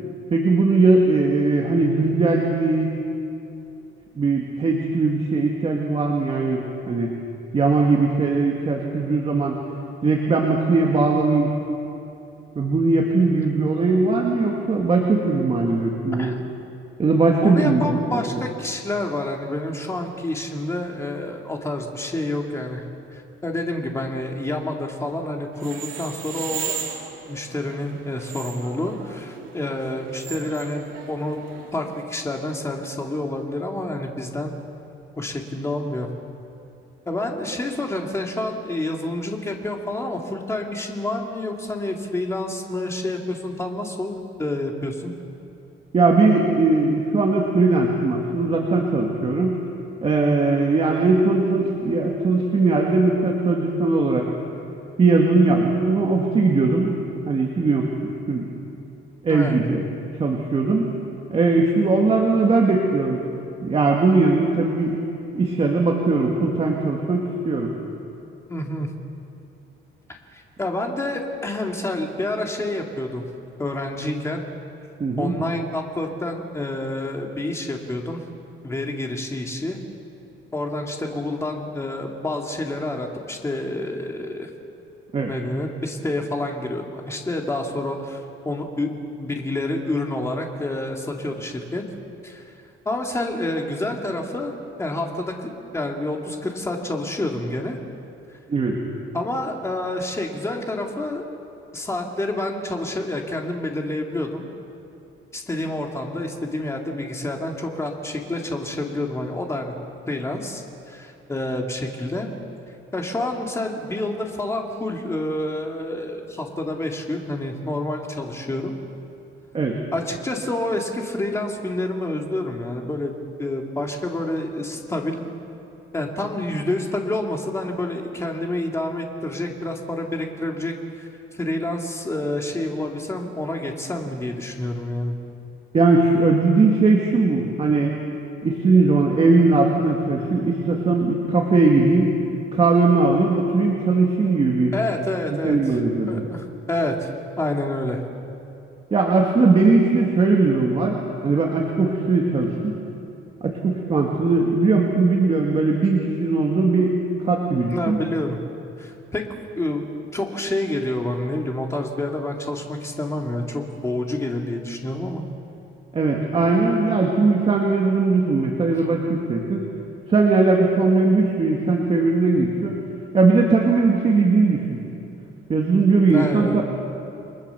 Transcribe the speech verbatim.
Peki bunu ya, e, hani güncel bir, bir patch gibi bir şeye ihtiyacı var mı yani? Hani yama gibi şeyler ihtiyaç duyduğu zaman direkt ben makineye bağlanayım ve bunu yapayım gibi bir olayı var mı, yoksa başka türlü mü hallediyorsunuz? Ya da başka onu yapan mi? Başka kişiler var. Hani benim şu anki işimde e, o tarz bir şey yok yani. Ya dediğim gibi hani yamadır falan hani kurulduktan sonra o müşterinin e, sorumluluğu. E, müşteri hani onu farklı kişilerden servis alıyor olabilir ama hani bizden o şekilde olmuyor. Ya ben şey soracağım, sen şu an e, yazılımcılık yapıyorsun falan ama full time işin var mı, yoksa hani freelance mı şey yapıyorsun, tam nasıl e, yapıyorsun? Ya bir e, şu anda freelance'ım var, uzaktan çalışıyorum. Ee, yani en son çalıştığım yerde mesela sözleşmeli olarak bir yazılım yapmıştım ama ofise gidiyordum. Hani iki gün ev gibi çalışıyordum. Ee, şimdi onlardan haber bekliyorum. Yani bunun yanında tabii işlerde bakıyorum, full time çalışmak istiyorum. Hı hı. Ya ben de mesela bir ara şey yapıyordum öğrenciyken. Hı hı. Online Upwork'ten e, bir iş yapıyordum. Veri girişi işi. Oradan işte Google'dan e, bazı şeyleri aratıp işte e, evet. bir siteye falan giriyordum. İşte daha sonra onu bilgileri ürün olarak e, satıyordu şirket. Ama mesela e, güzel tarafı yani haftada yani otuz kırk saat çalışıyordum gene. Evet. Ama e, şey güzel tarafı saatleri ben çalışıp yani kendim belirleyebiliyordum. İstediğim ortamda, istediğim yerde bilgisayardan çok rahat bir şekilde çalışabiliyordum. Hani o da freelance e, bir şekilde. Yani şu an mesela bir yıldır falan full e, haftada beş gün hani normal çalışıyorum. Evet. Açıkçası o eski freelance günlerimi özlüyorum yani böyle e, başka böyle stabil, yani tam yüzde yüz stabil olmasa da hani böyle kendime idame ettirecek, biraz para biriktirebilecek freelance e, şey bulabilsem ona geçsem mi diye düşünüyorum yani. Yani dediğin şey şu mu? Hani istediğim zaman evimin altına çalışayım, istesem kafeye gideyim, kahvemi alayım, oturayım çalışayım gibi bir evet, evet, evet. Evet. Evet, aynen öyle. Ya aslında benim için şöyle bir durum var. Hani ben açık ofisinde çalıştım. Açık ofis mantığını biliyor musun bilmiyorum. Böyle bir kişinin olduğu bir kat gibi. Ben biliyorum. Pek çok şey geliyor bana, ne bileyim, o tarz bir yerde ben çalışmak istemem yani. Çok boğucu gelir diye düşünüyorum ama. Evet, aynen. Ya şimdi sen yazılımcısın mesela ya da başka bir şeysin. Seninle alakası olmayan bir sürü insan çevrenden geçiyor. Ya bir de takım elbise giydiğini düşün. Yazılımcı bir insan da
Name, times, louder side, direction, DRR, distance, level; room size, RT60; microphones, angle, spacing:
voice 1, 0.3-2.9 4.2-7.1 7.5-9.6 10.0-11.5 12.6-16.4 17.0-17.9 18.3-18.4 45.9-49.5 50.0-54.3 55.0-57.0 57.3-57.9 58.3-58.4 59.2-59.8 60.2-60.9 61.3-63.2 63.6-65.0 65.3-67.7 75.0-75.3 85.1-85.3 98.5-98.8 119.5-119.8 135.7-137.9 138.4-142.1 142.5-144.7 145.3-146.2 148.9-152.7 153.4-157.0 157.2-158.0 165.9-169.6 170.1-172.7 173.1-174.8 175.5-176.6, right 3 dB, 30° right, -1 dB, 2.0 m, -19 dB
voice 2, 17.4-22.9 23.1-26.7 27.3-31.4 31.7-34.5 35.2-36.1 37.1-45.1 59.3-59.6 68.5-68.9 70.1-73.3 73.6-74.4 75.2-78.2 78.6-79.8 80.5-84.5 85.3-88.2 88.4-88.9 89.2-91.8 92.2-92.5 92.9-94.5 94.8-97.8 99.1-101.3 101.7-104.4 105.3-109.8 110.1-112.3 112.9-118.7 119.9-125.3 125.9-135.1 144.7-145.8 146.1-147.1 147.4-148.0 157.7-158.4 158.8-159.2 159.6-165.2 176.1-176.6, left 1 dB, 15° left, 1 dB, 2.2 m, -28 dB
sound 1, 25.5-32.0, right 7 dB, 70° right, 3.3 m, -36 dB
30.0 x 22.0 x 7.0 m, 2.7 s
cardioid pair, 175°, 21 cm